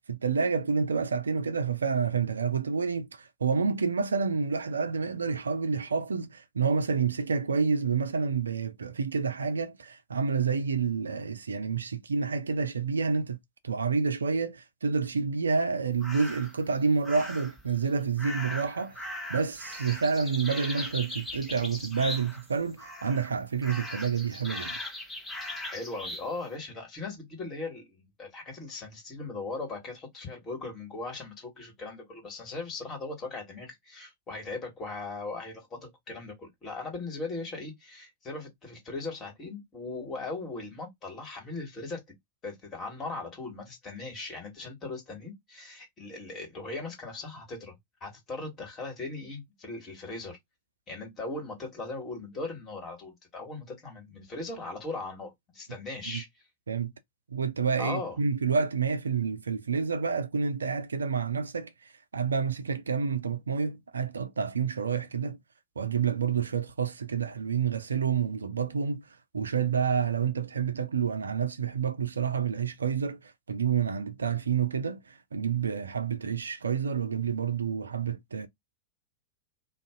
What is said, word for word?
في التلاجة بتقول أنت بقى ساعتين وكده، ففعلًا أنا فهمتك. أنا كنت باقول إيه، هو ممكن مثلًا الواحد على قد ما يقدر يحاول يحافظ إن هو مثلًا يمسكها كويس بمثلًا ب بيبقى في كده حاجة عاملة زي ال س يعني مش سكينة، حاجة كده شبيهة إن أنت تبقى عريضة شوية، تقدر تشيل بيها الجزء القطعة دي مرة واحدة وتنزّلها في الزيت بالراحة. بس فعلًا بدل ما أنت تتقطع وتتبهدل وتتفرول، عندك حق، فكرة التلاجة دي حلوة جدًا. حلو أوي، آه يا باشا، لأ في ناس بتجيب اللي هي ال الحاجات الstainless steel المدوّرة وبعد كده تحط فيها البرجر من جوّاها عشان ما تفُكِّش والكلام ده كلّه، بس أنا شايف الصراحة دوّة وجع دماغ وهيتعبك وه وهيلخبطك والكلام ده كلّه. لأ أنا بالنسبة لي يا باشا إيه، تسيبها في الت في الفريزر ساعتين و وأول ما تطلّعها من الفريزر تت تت على النار على طول، ما تستناش. يعني أنت عشان أنت لو استنيت ال ال لو هي ماسكة نفسها هتطرى، هتضطر تدخّلها تاني إيه، في ال في الفريزر. يعني أنت أول ما تطلع زي ما باقول من دار النار على طول، ت أول ما تطلع من من الفريزر على طول على النار، ما إمم، تستناش. فهمت. وأنت بقى إيه، آه. تكون في الوقت ما هي في ال في الفريزر بقى، تكون أنت قاعد كده مع نفسك، قاعد بقى ماسك لك كام طماطماية، قاعد تقطّع فيهم شرايح كده، وهتجيب لك برضه شوية خس كده حلوين غاسلهم ومضبّطهم، وشوية بقى لو أنت بتحب تاكله، أنا عن نفسي باحب آكله الصراحة بالعيش كايزر، باجيبه من عند بتاع الفينو كده، باجيب حبة عيش كايزر، واجيب لي برضه حبة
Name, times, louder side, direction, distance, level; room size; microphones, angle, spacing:
voice 1, 0.1-13.4 13.6-19.0 19.3-24.8 56.1-56.2 56.7-56.9 57.3-65.4 65.8-69.0 69.3-78.5, right 5 dB, 75° right, 0.4 m, -29 dB
sound 1, 16.0-16.6 17.0-17.6 18.2-22.5 22.8-23.3 23.6-26.3, left 1 dB, 10° left, 1.0 m, -39 dB
voice 2, 25.6-42.0 42.4-47.7 48.0-50.4 50.9-56.3 57.8-58.2, left 3 dB, 25° left, 1.6 m, -39 dB
2.5 x 2.3 x 3.6 m
figure-of-eight pair, 90°, 0 cm